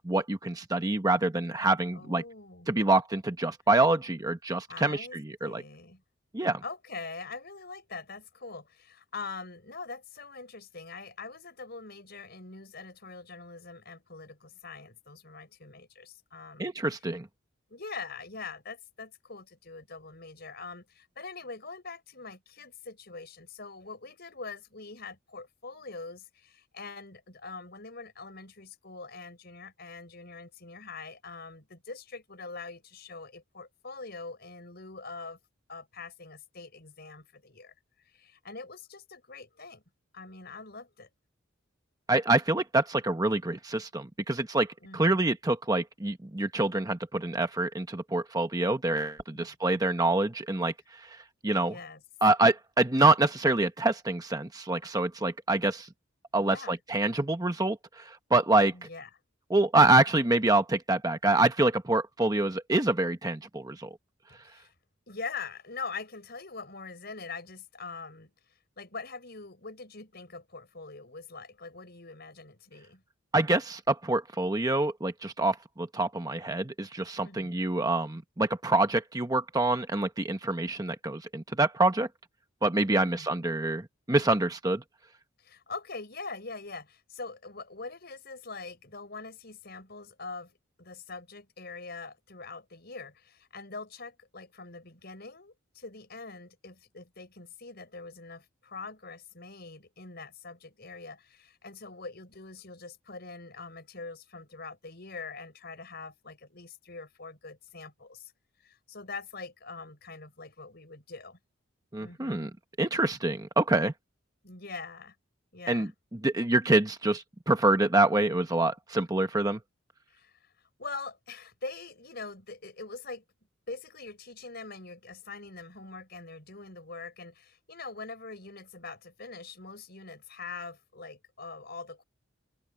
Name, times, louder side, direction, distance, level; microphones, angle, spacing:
voice 1, 0.0-2.2 2.7-5.6 6.3-6.6 16.6-17.3 42.1-44.7 44.9-51.2 51.4-51.7 52.2-55.9 56.3-58.7 59.5-63.9 73.3-82.1 82.6-84.8 111.9-112.5 112.8-113.9 115.7-115.9 116.2-119.6, right 2 dB, 20° right, 1.1 m, -26 dB
voice 2, 1.9-2.7 4.7-6.0 6.6-16.7 17.7-35.4 35.7-37.7 38.0-39.8 40.1-41.1 44.8-45.3 49.3-49.5 51.5-52.0 56.4-56.8 58.7-59.1 64.3-64.7 65.1-68.3 68.8-73.0 77.2-77.6 82.9-83.3 85.4-108.3 108.6-111.4 112.0-112.5 114.4-115.1 115.5-115.9 120.1-120.5 120.8-123.2 123.7-132.0, left 4 dB, 50° left, 6.3 m, -43 dB
head